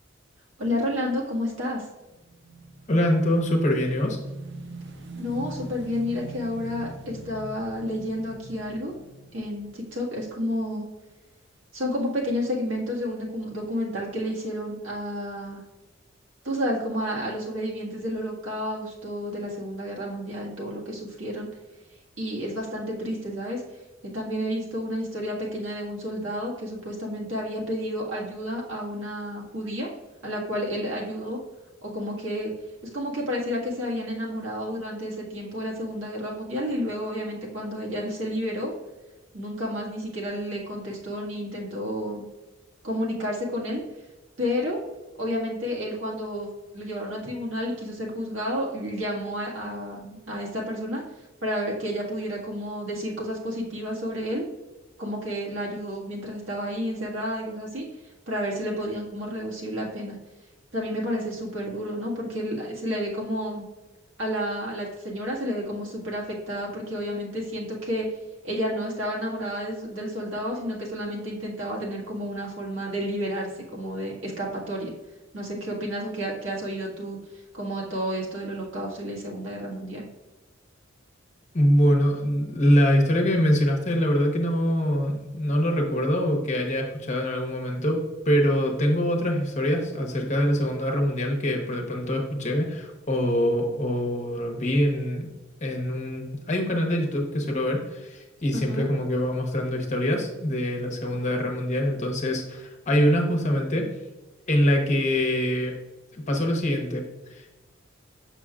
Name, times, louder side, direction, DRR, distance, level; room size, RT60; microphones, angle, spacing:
voice 1, 0.6-1.9 5.2-8.9 9.3-10.8 11.7-15.6 16.4-21.5 22.2-23.6 24.1-29.9 30.2-31.4 31.8-32.5 32.9-38.7 39.3-42.3 42.8-43.8 44.4-44.8 45.2-51.0 51.4-54.4 55.0-57.9 58.3-60.2 60.7-63.6 64.2-68.1 68.4-74.9 75.3-77.2 77.5-80.1 98.5-98.9, equal, 75° right, -3 dB, 1.8 m, -31 dB
Motorcycle / Engine, 2.1-10.6, right 2 dB, 60° right, 0.7 m, -42 dB
voice 2, 2.9-4.2 81.5-88.0 88.2-95.3 95.6-103.9 104.5-105.8 106.1-107.5, equal, 35° left, 1 dB, 1.0 m, -24 dB
7.0 x 5.8 x 2.4 m, 1.1 s
head